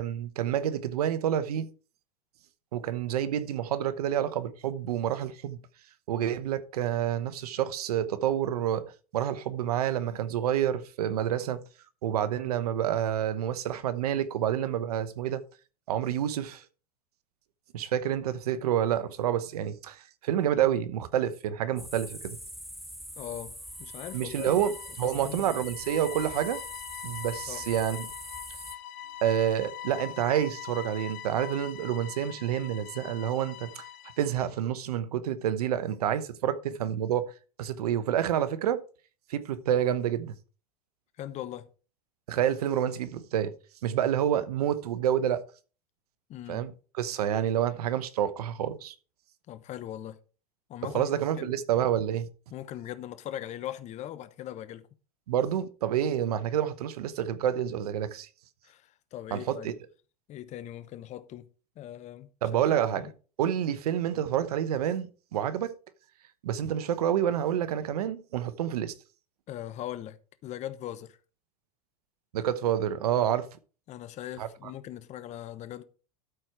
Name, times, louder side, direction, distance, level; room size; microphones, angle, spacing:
voice 1, 0.0-1.7 2.7-5.6 6.1-8.8 9.1-11.6 12.0-15.4 15.9-16.6 17.7-22.4 24.1-26.6 27.0-28.1 29.2-33.7 34.2-37.3 37.6-38.8 39.3-40.3 42.3-43.5 43.8-45.4 46.5-46.7 47.0-48.9 50.9-52.3 55.3-58.3 59.3-59.7 62.4-63.1 63.4-65.7 66.4-68.9 72.3-73.5 74.4-74.7, right 10 dB, 85° right, 1.0 m, -28 dB
sound 1, 21.8-28.8, equal, ahead, 0.9 m, -43 dB
voice 2, 23.2-24.5 25.0-25.6 27.5-27.7 41.2-41.7 46.3-46.7 49.5-50.2 50.7-51.6 52.5-54.9 58.6-59.7 60.3-61.5 61.8-62.3 62.7-63.1 69.5-70.2 70.4-71.2 73.2-73.3 73.9-75.8, left 12 dB, 35° left, 1.0 m, -40 dB
sound 2, 23.8-34.6, left 11 dB, 60° left, 1.3 m, -43 dB
12.5 x 4.6 x 4.7 m
hypercardioid pair, 115°, 19 cm